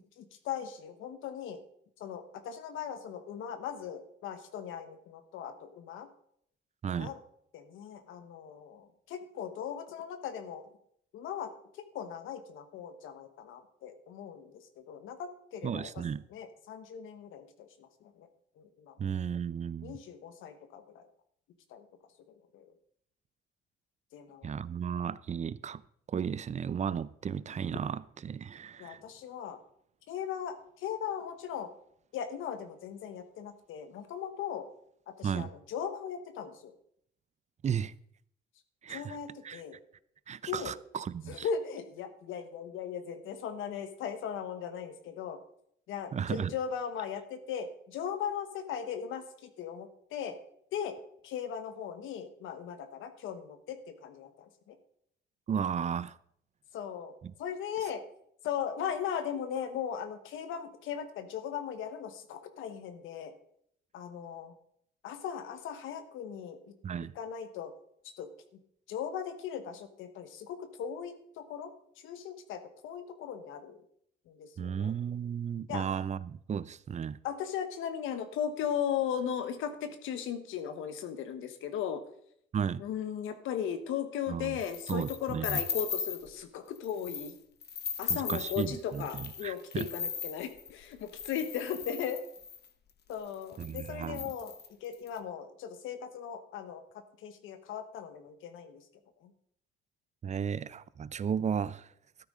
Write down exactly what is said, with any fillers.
行きたいし、本当に、その、私の場合はその馬、まず、まあ人に会いに行くのと、あと馬。はい。馬ってね、あの、結構動物の中でも、馬は結構長生きな方じゃないかなって思うんですけど、長けれそうばやっぱですね。ね、さんじゅうねんぐらい生きたりしますもんね。うん馬っうて。ん。にじゅうごさいとかぐらい生きたりとかするので。でいも、や、まあ、いい、かっこいいですね。馬乗ってみたいなって。いや、私は、競馬、競馬はもちろん、いや、今はでも全然やってなくて、もともと、私、はあの、乗馬をやってたんですよ。い。え、乗馬やってて、かっで、こいい。いや、いやいやいやいや、絶対そんなね、大層なもんじゃないんですけど、じゃあ、じょ乗馬をまあやってて、乗馬の世界で馬好きって思って、で、競馬の方に、まあ馬だから興味持ってっていう感じだったんですよね。うわそう。それで、そう、まあ今はでもね、もうあの、競馬、競馬っていうか乗馬もやるのすごく大変で、あの、朝、朝早くにー。はい。行かないと、ちょっとき乗馬できる場所ってやっぱりすごく遠いところ、中心地からやっぱ遠いところにあるんでうすよね。ーん。で、ああ、まあ、そうですね。私はちなみにあの東京の比較的中心地の方に住んでるんですけど、はい。うん、やっぱり東京ああ、でそういうそうですところからね。行こうとするとすっごく遠い。朝も5難しいで時とすかに起きていね。かなきゃいけない。もうきついってなって。うそう。で、それでん。もう、いけ、今もうちょっと生活の、あの、か、形式が変わったのでもう行けないんですけどね。えー、あ乗馬、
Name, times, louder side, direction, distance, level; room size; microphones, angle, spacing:
voice 1, 0.2-1.6 2.0-6.1 6.9-7.2 7.5-10.6 11.1-11.5 11.8-15.9 16.3-17.9 18.2-18.3 18.8-19.0 19.8-21.1 21.7-21.8 22.5-22.7 24.1-24.6 28.8-29.6 30.1-31.7 32.1-34.7 35.2-36.7 38.9-39.8 40.5-40.7 41.3-45.4 45.9-49.2 49.6-50.3 50.7-50.9 51.2-54.8 56.7-57.1 57.4-58.0 58.4-63.3 63.9-64.5 65.0-66.6 67.2-67.7 68.2-68.3 68.9-71.7 72.0-73.8 74.3-74.9 75.7-75.9 77.2-82.0 82.8-87.4 88.0-92.2 93.1-94.5 94.8-96.8 97.2-98.8 99.2-99.3 100.2-100.3, left 8 dB, 90° left, 1.2 m, -38 dB
voice 2, 15.6-16.2 19.0-20.0 24.4-25.8 26.1-29.0 35.2-35.5 37.6-37.9 38.8-39.2 39.4-39.6 40.3-41.5 46.1-46.5 55.5-56.2 57.2-57.3 57.8-57.9 66.8-67.1 74.6-77.2 82.5-82.8 84.3-84.6 84.9-85.6 88.1-89.9 93.6-94.3 100.2-101.9, right 7 dB, 35° right, 0.5 m, -34 dB
sound 1, 84.6-86.3 86.8-87.3 87.6-92.7 93.2-93.3 93.6-95.1, left 7 dB, 55° left, 1.0 m, -38 dB
13.0 x 9.0 x 3.7 m
cardioid pair, 90°, 20 cm